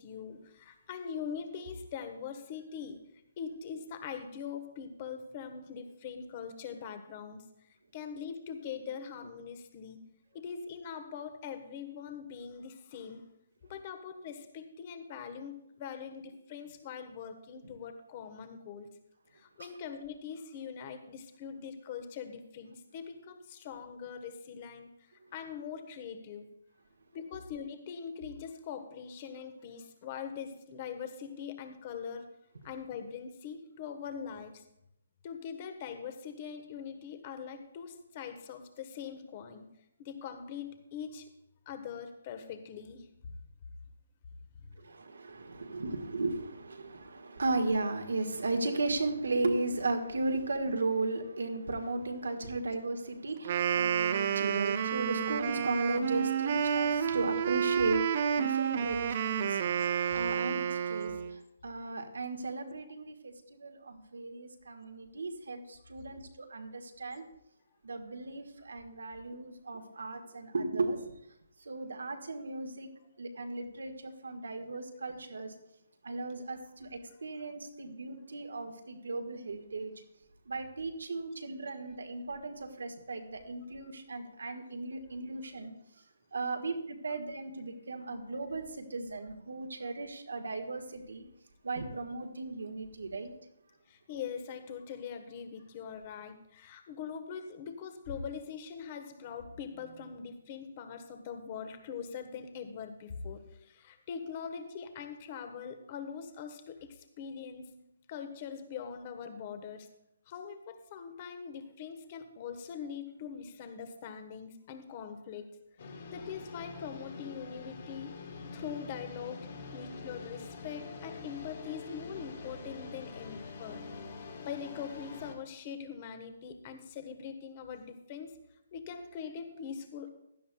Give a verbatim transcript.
you. And unity is diversity. It is the idea of people from different culture backgrounds can live together harmoniously. It is in about everyone being the same, but about respecting and valuing, valuing difference while working toward common goals. When communities unite, dispute their culture difference, they become stronger, resilient, and more creative. Because unity encourages cooperation and peace, while this diversity and color and vibrancy to our lives. Together, diversity and unity are like two sides of the same coin. They complete each other perfectly. Ah, yeah, yes. Education plays a critical role in promoting cultural diversity and unity. Like through the schools, colleges teach us to appreciate different traditions uh, and histories. Uh, and celebrating the festival of various communities helps students to understand the belief and values of arts and others. So, the arts and music li- and literature from diverse cultures allows us to experience the beauty of the global heritage. By teaching children the importance of respect, the inclusion, and, and inclu- inclusion, uh, we prepare them to become a global citizen who cherish a diversity while promoting unity, right? Yes, I totally agree with you. Are right. Global because globalization has brought people from different parts of the world closer than ever before. Technology and travel allows us to experience cultures beyond our borders. However, sometimes difference can also lead to misunderstandings and conflicts. That is why promoting unity through dialogue, mutual respect, and empathy is more important than ever. By recognizing our shared humanity and celebrating our difference, we can create a peaceful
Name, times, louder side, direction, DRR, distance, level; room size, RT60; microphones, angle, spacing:
voice 1, 0.0-3.1 3.4-13.3 13.6-19.0 19.3-26.5 27.1-32.3 32.6-34.6 35.2-39.7 40.0-41.3 41.7-43.1 52.2-52.3 55.2-55.4 58.9-59.1 61.2-61.3 75.4-75.5 76.4-76.7 83.8-83.9 87.1-87.6 93.9-107.8 108.1-109.9 110.3-115.5 115.8-118.2 118.5-123.8 124.4-128.4 128.7-130.1, left 7 dB, 35° left, 8 dB, 1.3 m, -42 dB
voice 2, 44.8-67.2 67.8-71.1 71.6-72.9 73.2-75.5 76.0-79.9 80.5-85.7 86.3-91.2 91.6-93.3, right 2 dB, 75° right, 5 dB, 1.5 m, -36 dB
Wind instrument woodwind instrument, 53.4-61.4, right 8 dB, 45° right, 0.7 m, -30 dB
sound 1, 115.8-125.4, left 4 dB, 55° left, 1.5 m, -45 dB
16.0 x 11.5 x 2.3 m, 0.83 s
figure-of-eight pair, 140°, 0 cm